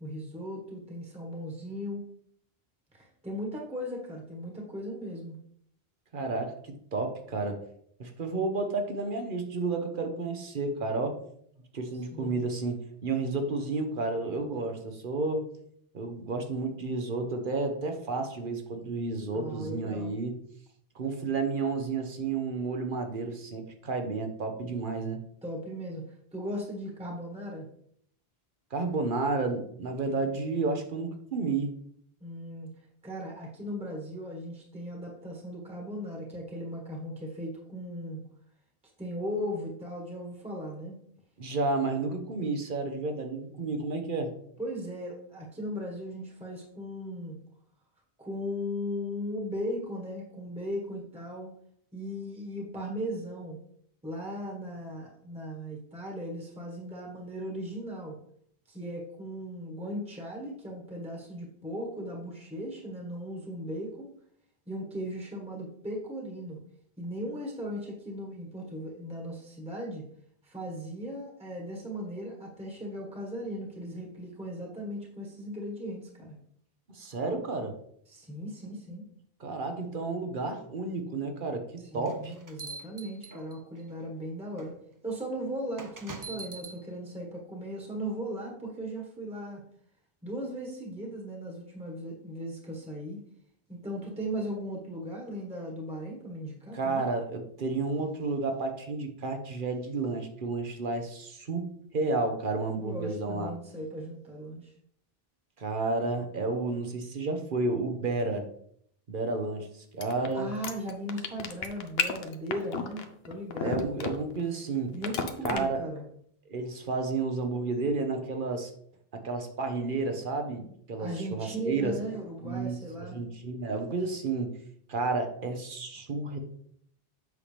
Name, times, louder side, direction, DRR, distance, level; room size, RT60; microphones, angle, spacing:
voice 1, 0.0-2.0 2.9-5.4 11.9-12.5 19.3-20.2 25.4-27.7 32.2-32.7 33.0-38.2 39.0-41.0 44.6-47.4 48.2-51.5 51.9-53.6 54.0-58.2 58.7-64.1 64.7-66.6 67.0-70.0 70.4-76.4 78.1-79.0 81.8-84.7 85.0-89.6 90.2-93.2 93.7-97.1 102.8-104.7 110.3-113.9 114.9-116.0 121.0-123.2, equal, 5° right, -1 dB, 1.5 m, -37 dB
voice 2, 6.1-6.5 6.9-7.6 8.0-11.2 11.7-15.5 15.9-20.3 20.9-25.2 28.7-31.7 41.4-44.3 76.9-77.8 79.4-82.3 96.7-103.5 105.6-108.5 109.1-110.5 113.6-114.9 115.4-115.8 116.5-118.7 119.1-122.0 122.4-122.7 123.0-124.6 124.9-126.4, right 3 dB, 55° right, 5 dB, 1.2 m, -31 dB
sound 1, 82.0-83.8 84.6-84.7 85.8-86.8, right 3 dB, 25° right, 0.4 m, -43 dB
sound 2, 110.0-114.5 115.0-115.6, left 6 dB, 75° left, 1.1 m, -31 dB
8.2 x 5.7 x 3.4 m, 0.67 s
omnidirectional pair, 1.0 m